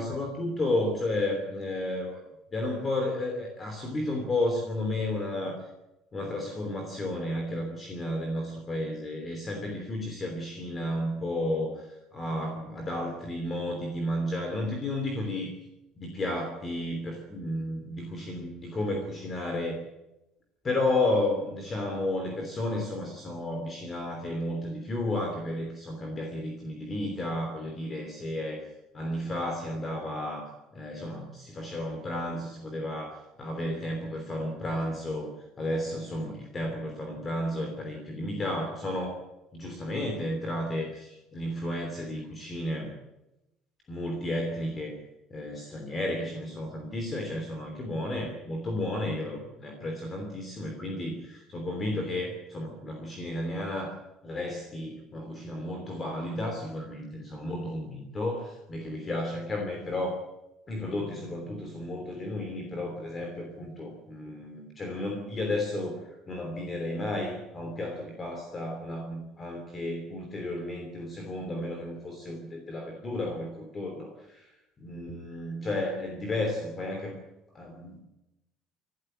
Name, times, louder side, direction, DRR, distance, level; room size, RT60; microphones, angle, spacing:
voice 1, 0.0-2.2 2.5-5.6 6.1-15.5 16.0-19.8 20.6-28.7 28.9-35.3 35.6-39.2 39.5-42.9 43.9-45.0 45.3-54.0 54.2-60.2 60.7-74.5 74.8-77.2 77.5-78.0, left 1 dB, 20° left, 3 dB, 3.0 m, -32 dB
28.5 x 12.5 x 8.8 m, 0.94 s
cardioid pair, 180°, 0 cm